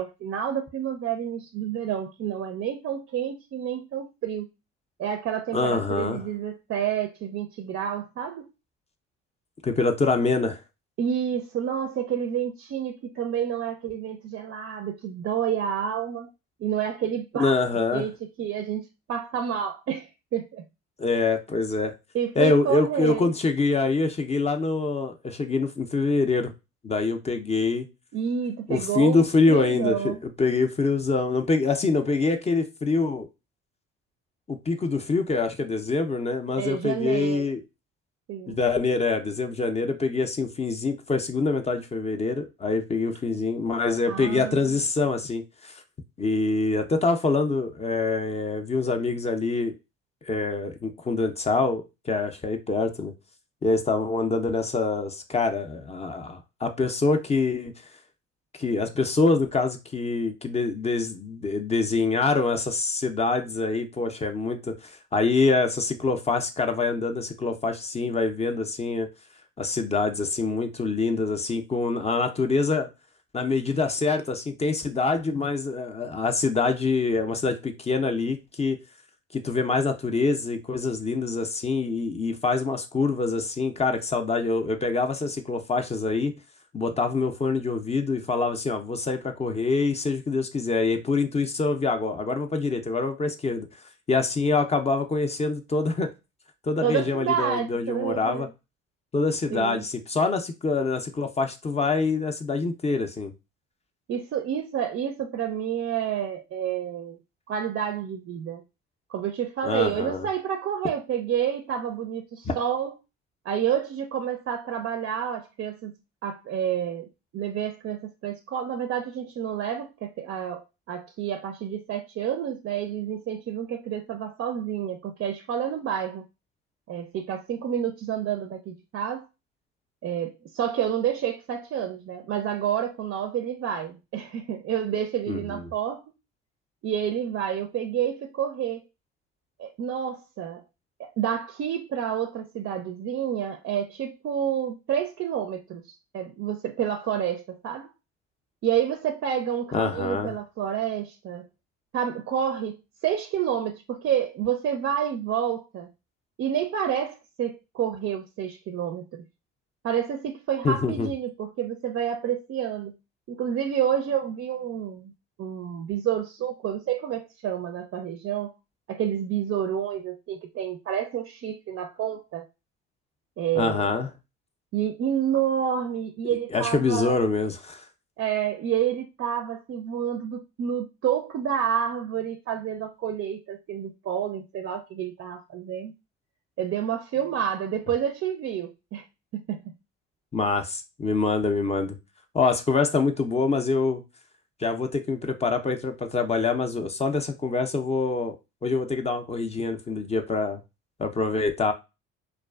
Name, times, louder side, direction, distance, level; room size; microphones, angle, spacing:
voice 1, 0.0-4.5 5.0-8.5 11.0-16.3 16.6-17.6 17.9-18.1 18.4-20.6 22.1-23.3 28.1-30.2 36.6-37.5 38.3-38.6 44.1-44.8 96.8-98.5 99.5-99.8 104.1-107.2 107.5-108.6 109.1-112.9 113.5-115.9 116.2-117.1 117.3-126.2 126.9-129.3 130.0-136.0 136.8-138.8 139.6-140.6 141.0-147.9 148.6-151.5 151.9-155.9 156.4-159.2 159.8-162.9 163.3-165.1 165.4-168.5 168.9-172.5 173.4-173.9 174.7-177.1 178.2-185.9 186.6-189.1 189.3-189.7, right 9 dB, 45° right, 0.4 m, -29 dB
voice 2, 5.5-6.2 9.6-10.6 17.4-18.1 21.0-21.9 22.4-26.5 26.8-27.9 28.7-33.3 34.5-37.6 38.5-45.8 46.2-49.7 50.3-53.1 53.6-57.7 58.6-69.1 69.6-72.9 73.3-78.8 79.3-86.4 86.7-93.7 94.1-96.1 96.7-98.5 99.1-103.3 109.6-110.3 112.5-112.6 135.3-135.6 149.7-150.3 160.6-161.1 173.6-174.1 176.5-177.8 190.3-192.0 192.3-194.0 194.6-198.4 198.6-200.6 201.0-201.7, left 3 dB, 20° left, 0.4 m, -25 dB
2.3 x 2.3 x 2.2 m
hypercardioid pair, 60°, 31 cm